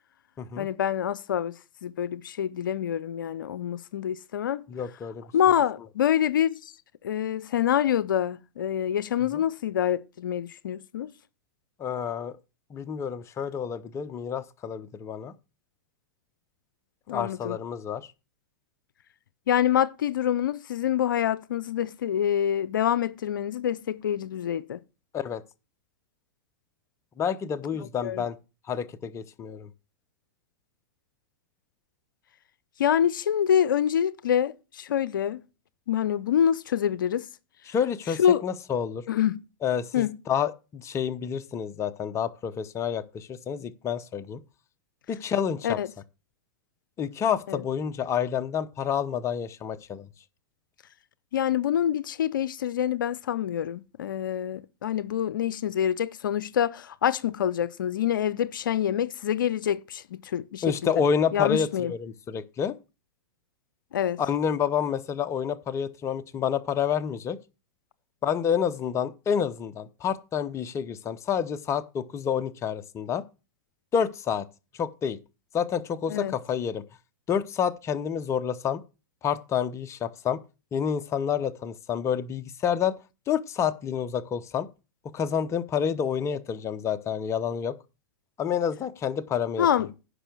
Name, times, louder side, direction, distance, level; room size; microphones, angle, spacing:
voice 1, 0.6-1.5 1.8-4.6 5.3-6.7 7.0-11.1 17.1-17.6 19.5-24.8 28.0-28.2 32.8-35.4 35.9-37.3 38.2-38.4 39.1-39.4 39.9-40.2 45.6-45.9 47.5-47.6 51.3-60.9 61.3-61.9 63.9-64.2 76.1-76.3 89.6-89.9, left 9 dB, 80° left, 0.5 m, -26 dB
voice 2, 4.7-5.2 9.3-9.4 11.8-12.4 12.7-15.3 17.1-18.1 25.1-25.4 27.2-28.4 28.7-29.7 37.7-39.0 39.6-44.4 45.1-45.8 47.0-50.1 60.6-62.8 64.2-67.4 68.2-73.2 73.9-74.5 74.8-75.2 75.5-76.8 77.3-78.8 79.2-80.4 80.7-83.0 83.3-84.7 85.1-87.8 88.4-89.7, left 7 dB, 25° left, 0.8 m, -28 dB
10.0 x 5.7 x 6.2 m
hypercardioid pair, 110°, 11 cm